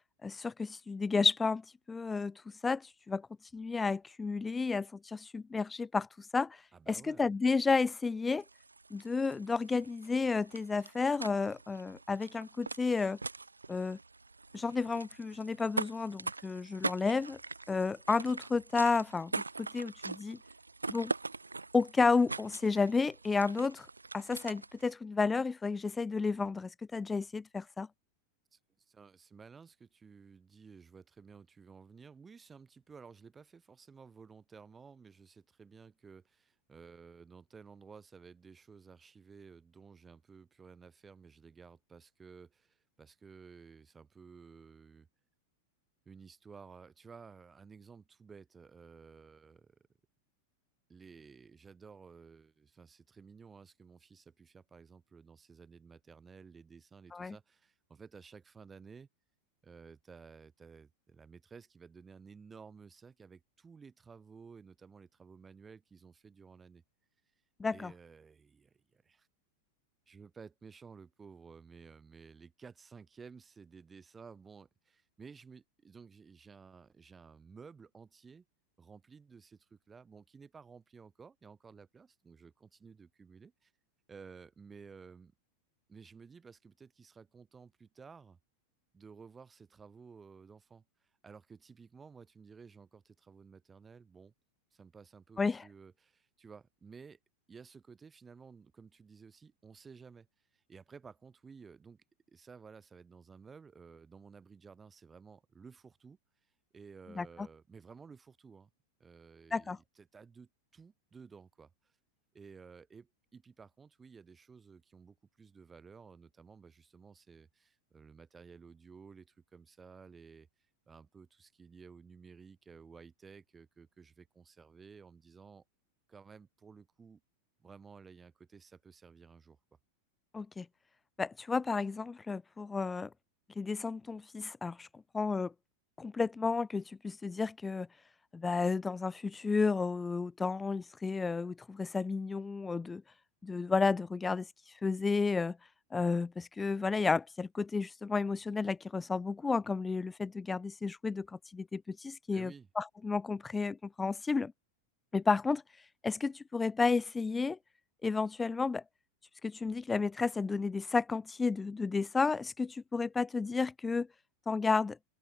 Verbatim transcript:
Heu, c'est sûr que si tu dégages pas un petit peu, heu, tout ça, tu tu vas continuer à accumuler et à te sentir submergé par tout ça. Ah bah, Est-ce que tu ouais. as déjà essayé de d'organiser, heu, tes affaires, heu heu, avec un côté, heu heu: «J'en ai vraiment plus j'en ai pas besoin donc heu, je l'enlève», heu, un autre tas enfin, un autre côté où tu te dis: «Bon, au cas où, on sait jamais» et un autre: «Ah ça, ça a une peut-être une valeur, il faudrait que j'essaye de les vendre». Est-ce que tu as déjà essayé de faire ça? C'est c'est un c'est malin ce que tu dis et je vois très bien où tu veux en venir. Oui, c'est un petit peu alors je l'ai pas fait forcément volontairement, mais je sais très bien que, heu, dans tel endroit, ça va être des choses archivées, heu, dont j'ai un peu plus rien à faire, mais je les garde parce que parce que c'est un peu, une histoire, heu, tu vois? Heu, un exemple tout bête, heu, les j'adore, heu, enfin, c'est très mignon, hein, ce que mon fils a pu faire, par exemple, dans ses années de maternelle, les dessins, les tout Ouais. ça. En fait, à chaque fin d'année, heu, tu as tu as la maîtresse qui va te donner un énorme sac avec tous les travaux et notamment les travaux manuels qu'ils ont fait durant l'année et D'accord. heu, il y a il y a je veux pas être méchant, le pauvre, heu, mais heu, mais les quatre-cinquièmes, c'est des dessins, bon mais je me donc j'ai j'ai un j'ai un meuble entier rempli de ces trucs-là, bon, qui n'est pas rempli encore, il y a encore de la place, donc je continue de cumuler, heu, mais hem, mais je me dis parce que peut-être qu'il sera content plus tard de revoir ses travaux, heu, d'enfant. Alors que typiquement, moi, tu me dirais: «J'ai encore tes travaux de maternelle», bon, ça me passe un peu Oui. au-dessus, heu, tu vois? Mais il y a ce côté finalement, d comme tu le disais aussi, on sait jamais et après par contre, oui, heu, donc ça, voilà, ça va être dans un meuble, heu, dans mon abri de jardin, c'est vraiment le fourre-tout et D'accord. heu, mais vraiment le fourre-tout, hein, heu, D'accord. i tu tu as de tout dedans, quoi et heu et et puis par contre, oui, il y a des choses, heu, qui ont beaucoup plus de valeur, heu, notamment, bah, justement, c'est, heu, le matériel audio, les trucs comme ça, les un peu tout ce qui est lié au numérique, heu, au high-tech, heu, que que je vais conserver en me disant: «Quand même, pour le coup, vraiment, là, il y a un côté, ça peut servir un jour, quoi». OK. Bah, tu vois, par exemple, pour, heu, les dessins de ton fils, alors je comprends, heu, complètement que tu puisses te dire que, bah, heu, dans un futur, heu, autant il serait, heu, ou il trouverait ça mignon, heu, de de voilà, de regarder ce qu'il faisait, heu heu, parce que voilà, il y a puis il y a le côté justement émotionnel là qui ressort beaucoup, hein, comme les le fait de garder ses jouets de quand il était petit, ce qui Et est, heu, oui. parfaitement compré compréhensible. Mais par contre, est-ce que tu pourrais pas essayer éventuellement, bah, tu puisque tu me dis que la maîtresse, elle te donnait des sacs entiers de de dessins, est-ce que tu pourrais pas te dire que tu en gardes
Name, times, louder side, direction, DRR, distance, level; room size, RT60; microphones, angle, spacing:
voice 1, 0.2-1.6 1.9-3.3 3.5-6.6 6.9-8.4 8.9-13.2 13.7-14.0 14.5-17.4 17.7-19.3 19.6-20.4 20.9-21.1 21.7-23.9 24.1-27.9 57.1-57.3 67.6-67.9 95.4-95.6 107.2-107.5 109.5-109.8 130.3-130.7 131.2-133.1 133.6-135.5 136.0-137.9 138.3-143.0 143.4-144.5 144.8-145.6 145.9-154.5 155.1-155.6 156.0-157.6 158.0-158.8 159.4-164.1 164.5-165.0, left 4 dB, 15° left, 0.4 m, -32 dB
voice 2, 6.7-7.3 28.5-45.1 46.0-49.9 50.9-59.1 59.6-66.8 67.7-69.3 70.1-78.4 78.8-83.7 84.1-85.3 85.9-88.4 88.9-94.3 94.7-97.2 97.5-106.2 106.7-108.7 109.0-111.9 112.3-120.5 120.9-125.6 126.1-127.2 127.6-129.6 152.3-152.7, right 5 dB, 15° right, 3.4 m, -55 dB
sound 1, 8.4-24.9, right 3 dB, 80° right, 0.9 m, -42 dB
open air
figure-of-eight pair, 90°, 0 cm